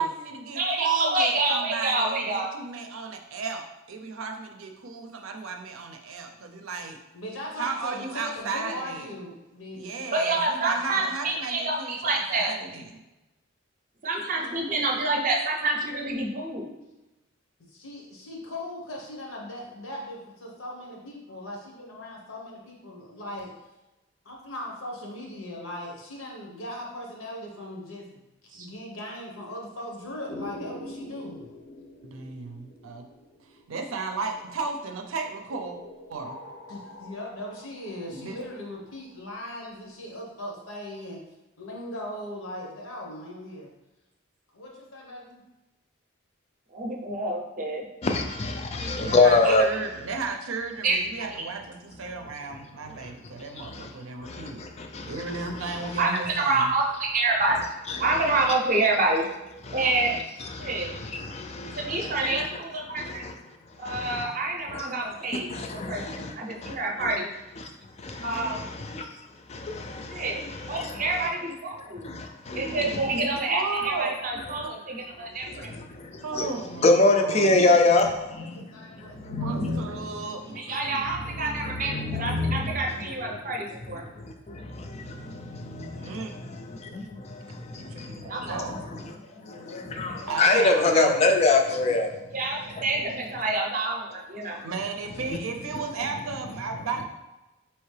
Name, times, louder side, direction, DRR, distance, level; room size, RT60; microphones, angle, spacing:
voice 1, 0.0-7.0 7.6-9.1 9.7-12.9 32.0-33.0 33.7-35.8 36.1-36.4 38.1-38.4 49.0-54.6 55.1-56.7 73.5-74.1 74.6-74.7 76.2-77.5 79.4-80.6 86.0-86.3 87.9-88.8 90.3-91.3 94.6-97.0, right 4 dB, 80° right, 4 dB, 0.5 m, -34 dB
voice 2, 0.6-2.5 10.1-12.5 14.0-16.7 28.5-28.7 46.7-47.9 49.4-49.6 50.8-51.2 56.0-57.6 58.0-59.2 59.7-60.2 60.6-60.9 61.8-63.2 63.8-67.3 68.2-68.7 70.1-70.4 70.7-72.1 72.5-75.7 80.6-84.0 88.2-88.6 90.6-90.7 92.3-94.6, right 2 dB, 40° right, 0 dB, 0.6 m, -27 dB
voice 3, 7.1-11.3 14.3-14.6 17.7-23.5 24.2-28.2 28.5-31.5 36.7-41.2 41.6-43.7 44.5-45.4 76.2-76.3 78.5-80.1 88.8-88.9 89.3-91.2, left 1 dB, 85° left, -1 dB, 1.1 m, -39 dB
sound 1, 30.3-34.5 35.5-39.3, left 1 dB, 65° left, 0.7 m, -44 dB
voice 4, 48.0-49.7 53.0-53.1 53.6-53.9 54.2-56.0 57.9-58.0 59.7-59.9 60.4-62.5 63.0-63.3 63.8-64.3 64.7-64.9 65.5-67.1 67.6-67.7 68.0-69.2 69.5-71.2 72.0-73.0 75.4-76.5 76.8-80.2 80.5-83.1 83.5-83.6 83.9-89.1 89.4-92.1 92.5-92.8 95.3-95.4, left 3 dB, 30° left, 4 dB, 0.4 m, -27 dB
4.5 x 3.0 x 3.2 m, 1.0 s
head